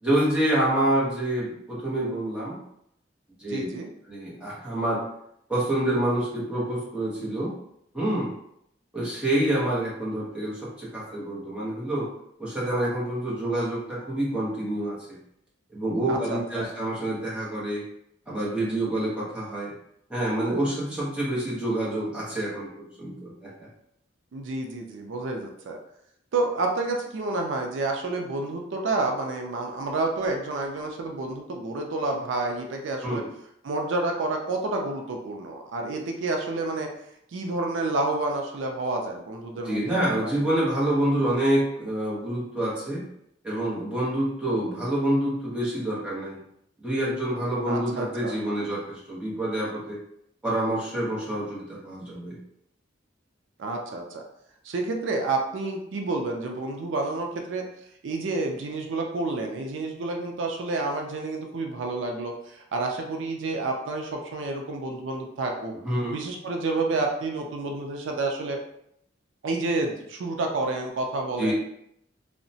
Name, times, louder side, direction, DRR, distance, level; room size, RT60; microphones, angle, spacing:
voice 1, 0.0-2.6 3.4-3.7 4.1-5.0 5.5-7.5 7.9-8.3 8.9-12.1 12.4-15.2 15.7-17.8 18.3-19.7 20.1-23.7 33.0-33.2 39.6-43.1 43.4-46.4 46.8-50.0 50.4-52.4 65.8-66.2 71.4-71.5, right 1 dB, 5° right, -8 dB, 0.8 m, -27 dB
voice 2, 3.5-3.9 16.1-16.7 24.3-25.8 26.3-33.2 33.6-36.9 37.3-40.5 47.7-48.3 53.6-54.2 54.6-57.6 58.0-65.7 66.1-68.6 69.4-71.5, right 2 dB, 80° right, 2 dB, 0.4 m, -29 dB
2.8 x 2.1 x 2.6 m, 0.74 s
head